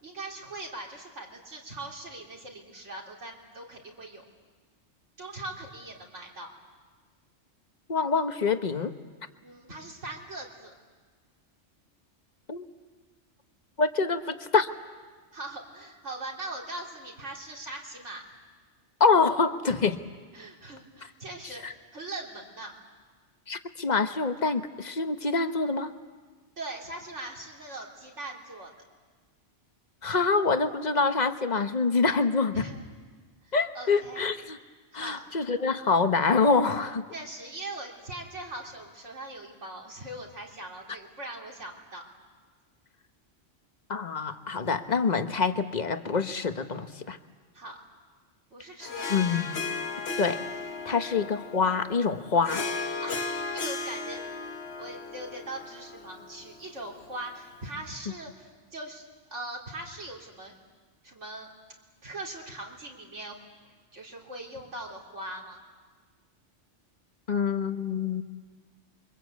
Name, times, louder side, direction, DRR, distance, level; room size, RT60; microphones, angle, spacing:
voice 1, 0.0-4.2 5.2-6.5 9.4-10.7 15.3-18.3 19.7-19.8 20.3-21.7 21.9-22.7 26.6-28.7 32.5-32.9 33.4-34.2 34.9-35.2 37.1-42.1 47.5-47.8 48.5-49.3 50.9-51.0 53.0-53.3 53.5-54.2 54.8-59.0 59.3-60.5 61.0-61.5 62.0-63.5 63.9-65.6, right 2 dB, 80° right, -1 dB, 3.7 m, -41 dB
voice 2, 7.9-8.9 12.5-12.7 13.8-14.7 19.0-20.0 21.6-21.7 23.5-25.9 30.0-32.6 33.5-34.6 34.9-37.0 43.9-47.2 49.1-49.5 50.2-50.4 50.8-52.6 67.3-68.2, left 4 dB, 40° left, 8 dB, 1.2 m, -26 dB
Harp, 48.8-57.5, left 4 dB, 60° left, 1.3 m, -36 dB
28.5 x 24.0 x 8.3 m, 1.4 s
omnidirectional pair, 1.2 m